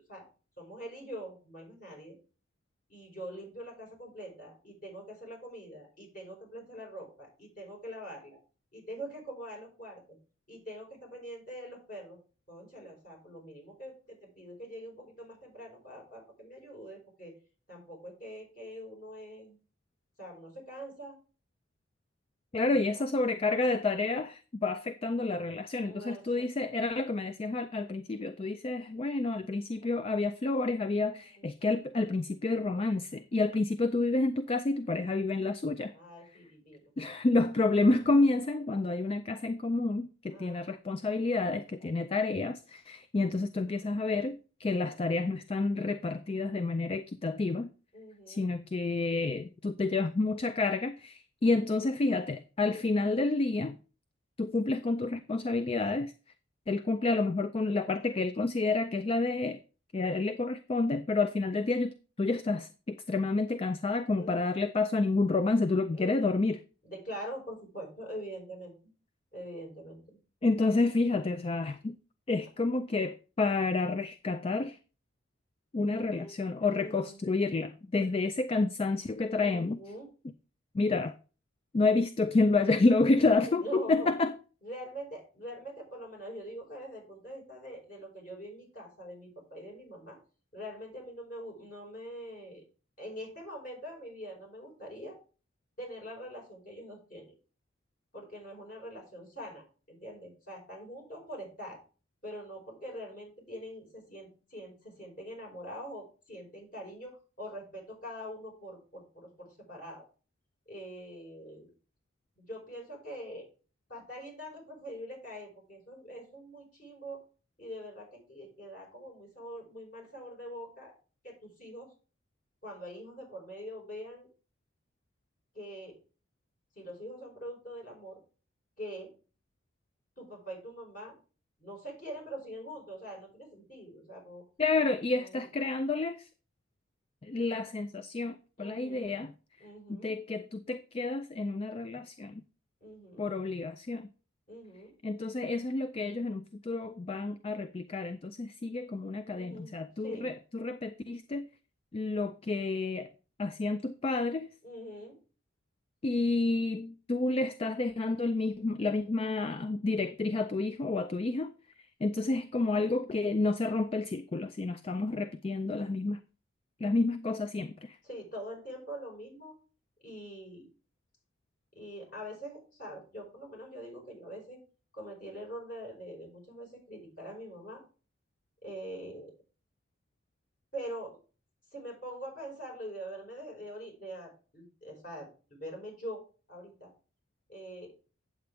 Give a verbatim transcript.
O sea, somos él y yo, no hay más nadie, y yo limpio la casa completa, y tengo que hacer la comida, y tengo que planchar la ropa, y tengo que lavarla, y tengo que acomodar los cuartos, y tengo que estar pendiente de los perros, cónchale, o sea, lo mínimo que, que te pido es que llegue un poquito más temprano para pa, pa que me ayude, porque tampoco es que, que uno es, o sea, uno se cansa. Claro, y esa sobrecarga de tareas va afectando la relación. Entonces tú dices, era lo que me decías al, al principio, tú dices, bueno, al principio había flores, había, es que al, al principio hay romance, y al principio tú vives en tu casa y tu pareja vive en la suya. Ay, sí, divino. Los problemas comienzan cuando hay una casa en común que tiene Ah, responsabilidades, que tiene tareas, y entonces tú empiezas a ver que las tareas no están repartidas de manera equitativa, ujú, sino que tú te llevas mucha carga. Y entonces, fíjate, al final del día, tú cumples con tus responsabilidades, él cumple a lo mejor con la parte que él considera que es la de que a él le corresponde, pero al final del día yo- tú ya estás extremadamente cansada como para darle paso a ningún romance, tú lo que quieres es dormir. De claro, por supuesto, evidentemente, evidentemente. Entonces, fíjate, o sea, es como que para rescatar una Ujú, relación o ujú, reconstruirla desde ese cansancio que traemos, ujú. mira, no he visto quién lo haya logrado. No, realmente, realmente por lo menos yo digo que desde el punto de vista de, de lo que yo vi en mi casa, de mi papá y de mi mamá, realmente a mí no me, gu- no me, en este momento de mi vida no me gustaría tener la relación que ellos dos tienen, porque no es una relación sana, ¿entiendes? O sea, están juntos por estar, pero no porque realmente tienen, se sienten, se sienten enamorados o sienten cariño o respeto cada uno por, por, por, por separado. Eh, yo pienso que para estar guindando es preferible caer, porque eso, es- eso es muy chimbo y de verdad que, que, que da como muy, sabor, muy mal sabor de boca que tus hijos, cuando hay hijos de por medio, vean que si los hijos son producto del amor, que tu papá y tu mamá no se quieren pero siguen juntos, o sea, no tiene sentido, o sea, no, Claro, y estás no, creándoles la sensación o la ujú, idea ujú, de que tú te quedas en una relación ujú, por obligación. ujú, Entonces, eso es lo que ellos en un futuro van a replicar. Entonces, sigue como una cadena. O ujú, sea, tú, sí, re- tú repetiste lo que hacían tus padres ujú, y tú le estás dejando el mismo, la misma directriz a tu hijo o a tu hija. Entonces, es como algo que no se rompe el círculo, sino estamos repitiendo las mismas, las mismas cosas siempre. sí, todo el tiempo lo mismo y, y a veces, ¿sabes? Yo por lo menos yo digo que yo a veces cometí el error de, de- de muchas veces criticar a mi mamá, eh, pero si me pongo a pensarlo y de verme de, de, ori- de a- o sea, verme yo ahorita, eh,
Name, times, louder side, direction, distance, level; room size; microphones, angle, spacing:
voice 1, 0.6-2.2 2.9-8.4 8.7-10.2 10.5-12.2 12.5-17.3 17.7-19.6 20.2-21.2 22.6-23.4 25.8-26.4 31.0-31.5 35.9-36.9 40.3-40.8 47.9-48.5 64.1-64.5 65.9-66.3 66.8-68.7 69.3-70.0 75.8-76.3 76.7-77.2 79.3-80.1 83.1-84.1 84.6-90.2 90.5-92.6 93.0-95.2 95.8-97.3 98.1-101.8 102.2-110.0 110.7-111.7 112.4-113.5 113.9-117.2 117.6-120.9 121.2-121.9 122.6-124.3 125.5-126.0 126.7-128.2 128.8-129.1 130.2-131.1 131.6-134.4 135.1-135.5 138.6-139.1 139.6-140.1 142.8-143.3 144.5-144.9 149.3-150.3 154.6-155.1 168.0-169.5 170.0-170.7 171.7-174.6 174.9-177.8 178.6-179.3 180.7-181.2 181.7-186.2 186.5-186.9 187.5-187.9, equal, 45° left, 5.0 m, -44 dB
voice 2, 22.5-35.9 37.0-47.7 48.3-53.8 54.4-56.1 56.7-59.6 59.9-66.6 70.4-72.0 72.3-74.8 75.7-79.8 80.7-81.1 81.7-84.3 134.6-136.3 137.2-139.3 139.9-142.4 143.2-144.1 145.0-151.5 151.9-153.1 153.4-154.5 156.0-161.5 162.0-166.2 166.8-168.0, left 3 dB, 30° left, 0.4 m, -29 dB
9.3 x 7.6 x 3.4 m
head